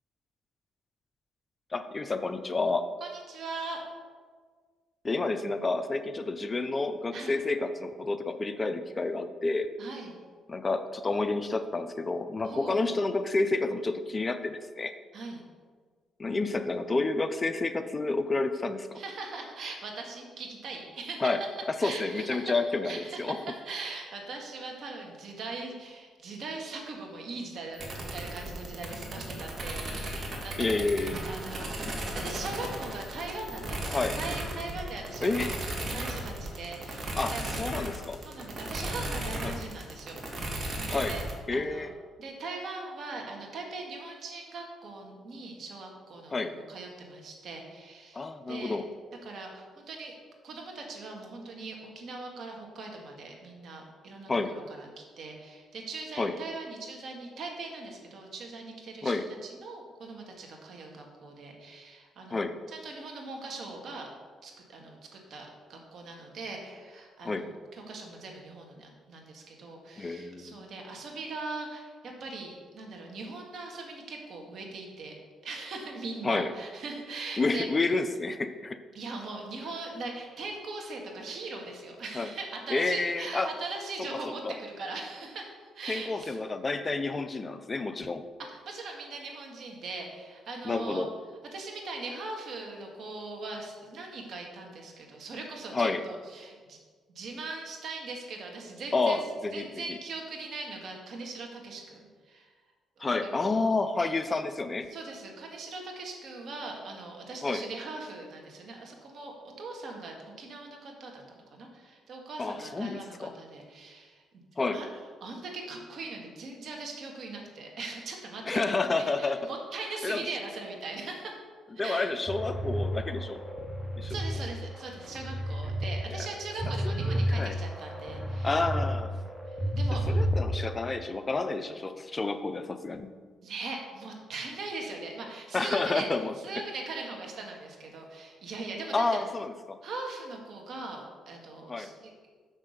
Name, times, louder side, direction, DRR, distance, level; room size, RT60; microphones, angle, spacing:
voice 1, 1.7-2.9 5.0-9.7 10.5-14.9 16.2-19.0 21.2-21.4 21.8-23.4 30.6-31.2 33.9-34.2 35.2-35.6 37.2-38.2 39.4-39.5 40.9-41.1 41.5-41.9 46.3-46.5 48.1-48.8 54.3-54.5 56.2-56.3 59.0-59.2 62.3-62.5 67.2-67.5 70.0-70.6 76.2-76.5 77.4-78.8 82.2-82.3 82.7-83.5 84.4-84.5 85.9-88.2 90.6-91.1 95.7-96.0 98.9-99.8 103.0-104.9 107.4-107.6 112.4-113.3 114.6-114.8 118.5-119.4 120.0-120.2 121.8-123.4 124.0-124.2 126.8-127.6 128.4-129.1 130.1-133.1 135.5-136.3 138.9-139.8 141.7-141.9, left 3 dB, 25° left, 9 dB, 0.5 m, -29 dB
voice 2, 3.0-3.8 7.1-7.3 9.8-10.2 12.4-12.9 15.1-15.4 19.0-21.3 21.8-22.6 22.8-30.7 31.2-37.6 38.2-41.2 41.5-41.9 42.2-48.8 49.2-50.1 50.4-62.4 62.7-64.1 64.4-75.2 75.4-77.7 78.9-86.4 88.4-91.1 91.5-96.8 97.1-99.2 99.5-102.5 103.0-103.3 104.9-114.2 114.7-114.9 115.2-121.4 121.8-122.1 124.1-128.6 129.2-130.3 133.4-139.2 139.8-142.1, right 3 dB, 60° right, 1 dB, 1.9 m, -40 dB
sound 1, 27.8-41.3, right 1 dB, 45° right, 2.0 m, -36 dB
sound 2, 122.3-124.3 124.8-125.9 126.2-128.9 129.2-130.7, right 1 dB, ahead, 1.0 m, -31 dB
6.6 x 6.2 x 6.6 m, 1.5 s
cardioid pair, 90°, 0 cm